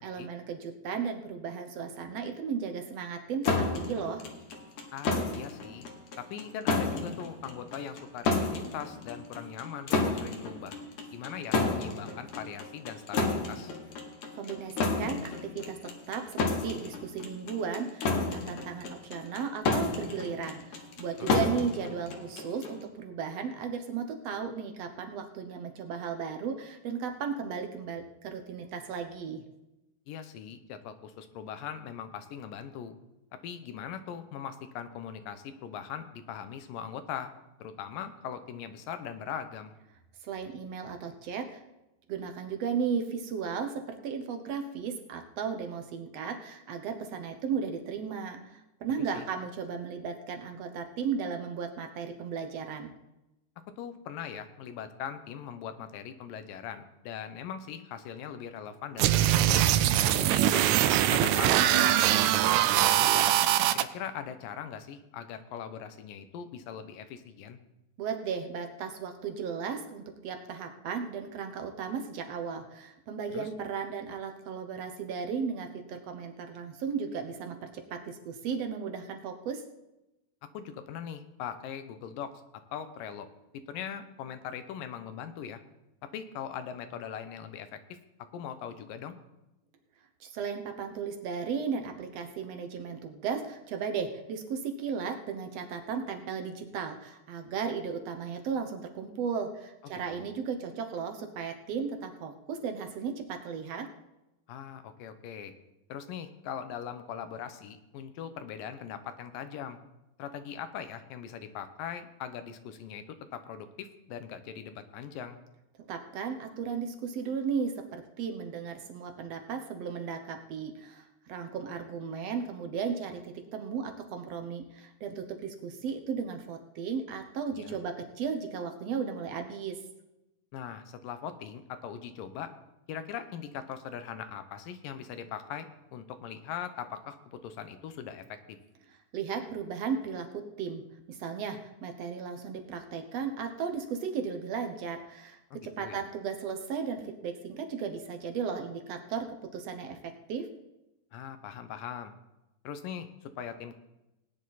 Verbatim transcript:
Elemen kejutan dan perubahan suasana itu menjaga semangat tim tetap tinggi loh. Ah, iya sih. Tapi kan ada juga tuh anggota yang suka rutinitas dan kurang nyaman kalau sering berubah. Gimana ya menyeimbangkan variasi dan stabilitas? Kombinasikan aktivitas tetap seperti diskusi mingguan, tantangan opsional, atau bergiliran. Buat juga Terus, nih jadwal khusus untuk perubahan agar semua tuh tahu nih kapan waktunya mencoba hal baru dan kapan kembali kembali ke rutinitas lagi. iya sih, jadwal khusus perubahan memang pasti ngebantu. Tapi gimana tuh memastikan komunikasi perubahan dipahami semua anggota, terutama kalau timnya besar dan beragam? Selain email atau chat, gunakan juga nih visual seperti infografis atau demo singkat agar pesannya itu mudah diterima. Pernah Iya nggak sih. kamu coba melibatkan anggota tim dalam membuat materi pembelajaran? Aku tuh pernah ya melibatkan tim membuat materi pembelajaran, dan emang sih hasilnya lebih relevan dan efektif. Jadi semua ikut paham dan bisa menangkap inti. Kira-kira ada cara nggak sih agar kolaborasinya itu bisa lebih efisien? Buat deh batas waktu jelas untuk tiap tahapan dan kerangka utama sejak awal. Pembagian Terus, peran dan alat kolaborasi daring dengan fitur komentar langsung juga bisa mempercepat diskusi dan memudahkan fokus. aku juga pernah nih pakai Google Docs atau Trello. Fiturnya komentar itu memang membantu ya. Tapi kalau ada metode lain yang lebih efektif, aku mau tahu juga dong. Selain papan tulis daring dan aplikasi manajemen tugas, coba deh diskusi kilat dengan catatan tempel digital agar ide utamanya tuh langsung terkumpul. Oh Cara ini gitu. juga cocok loh supaya tim tetap fokus dan hasilnya cepat terlihat. Ah, oke oke. Terus nih, kalau dalam kolaborasi muncul perbedaan pendapat yang tajam, strategi apa ya yang bisa dipakai agar diskusinya itu tetap produktif dan gak jadi debat panjang? Tetapkan aturan diskusi dulu nih, seperti mendengar semua pendapat sebelum mendakapi. Rangkum argumen, kemudian cari titik temu atau kompromi. Dan tutup diskusi itu dengan voting atau uji Ya. coba kecil jika waktunya udah mulai habis. Nah, setelah voting atau uji coba, kira-kira indikator sederhana apa sih yang bisa dipakai untuk melihat apakah keputusan itu sudah efektif? Lihat perubahan perilaku tim, misalnya materi langsung dipraktekkan atau diskusi jadi lebih lancar. Oh gitu ya. Kecepatan tugas selesai dan feedback singkat juga bisa jadi loh indikator keputusan yang efektif. Ah, paham-paham. Terus nih, supaya tim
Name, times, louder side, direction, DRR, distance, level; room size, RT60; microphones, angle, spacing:
voice 1, 0.0-4.2 14.4-29.4 40.2-41.6 42.1-52.9 68.0-79.6 90.2-103.9 115.8-129.8 139.1-140.8 141.1-150.5, right 6 dB, 65° right, 6 dB, 1.8 m, -35 dB
sound 1, 3.4-22.8, left 3 dB, 65° left, 2.4 m, -32 dB
voice 2, 4.9-5.9 6.2-10.8 11.1-13.8 21.2-21.3 30.1-33.0 33.4-37.3 37.6-39.8 49.0-49.3 53.8-59.7 60.0-63.4 63.7-67.6 73.3-73.5 80.5-82.4 82.7-83.3 83.5-85.6 86.0-88.0 88.3-89.2 100.1-100.3 104.5-105.5 105.9-109.8 110.2-115.4 127.5-127.8 130.5-132.5 132.9-138.6 145.5-146.0 151.1-152.1 152.6-153.8, left 8 dB, 85° left, 10 dB, 2.6 m, -40 dB
sound 2, 59.0-63.8, right 12 dB, 85° right, 1.6 m, -23 dB
19.0 x 9.8 x 4.1 m, 0.94 s
omnidirectional pair, 3.8 m